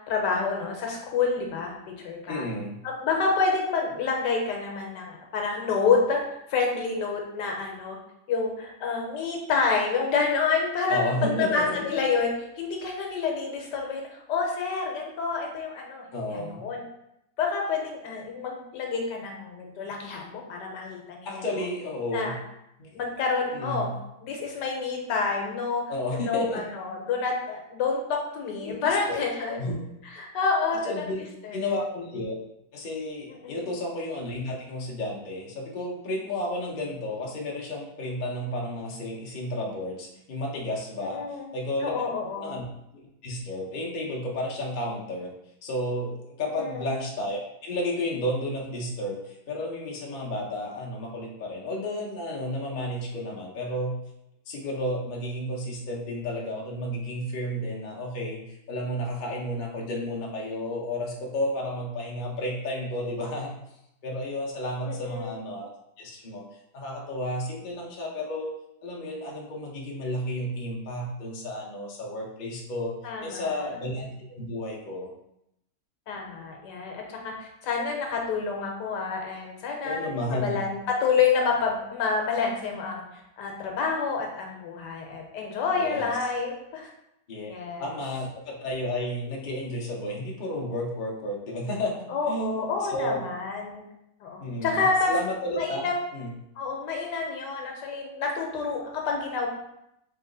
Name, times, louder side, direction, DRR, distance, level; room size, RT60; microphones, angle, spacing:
voice 1, 0.1-1.7 2.0-2.4 2.8-6.2 6.5-8.0 8.3-16.0 16.3-16.8 17.4-21.4 22.1-22.4 22.9-23.9 24.2-25.9 26.1-29.6 30.1-30.8 31.4-31.7 33.3-33.7 41.0-41.5 41.8-42.5 46.6-46.9 64.9-65.4 73.0-73.8 76.1-80.0 80.3-86.9 87.5-87.8 92.1-93.8 94.2-95.1 95.6-95.9 96.6-99.5, left 5 dB, 75° left, 1 dB, 1.3 m, -28 dB
voice 2, 2.3-2.8 10.9-11.8 16.1-16.6 21.2-22.3 22.8-23.0 23.5-23.9 25.9-26.6 28.6-29.2 29.5-29.7 30.7-31.2 31.5-32.4 32.7-41.2 41.5-41.9 42.3-42.6 43.2-45.3 45.6-53.9 54.5-63.5 64.0-65.7 66.0-66.4 66.7-68.5 68.8-75.1 79.8-80.6 85.7-86.1 87.3-87.5 87.8-93.2 94.4-94.8 95.1-96.3, left 1 dB, 55° left, -2 dB, 0.5 m, -32 dB
3.2 x 3.0 x 3.8 m, 0.82 s
omnidirectional pair, 1.9 m